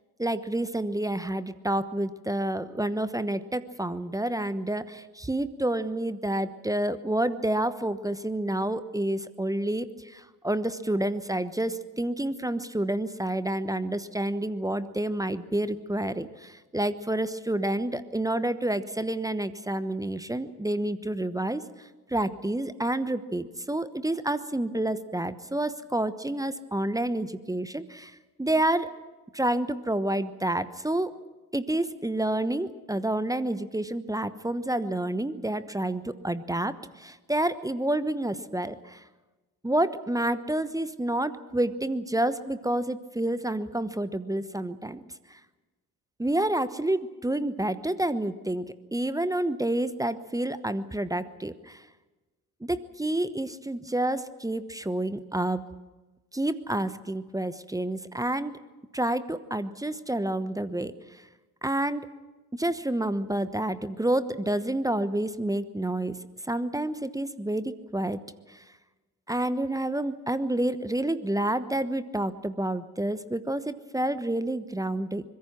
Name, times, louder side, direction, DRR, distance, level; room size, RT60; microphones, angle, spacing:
voice 1, 0.2-28.9 29.3-31.1 31.5-39.0 39.6-45.0 45.3-45.4 46.2-51.9 52.6-55.6 56.3-58.6 58.9-61.3 61.6-62.1 62.5-66.2 66.4-68.2 68.5-68.6 69.3-75.2, right 1 dB, 10° right, 14 dB, 1.1 m, -29 dB
24.5 x 22.5 x 6.0 m, 1.2 s
figure-of-eight pair, 45°, 44 cm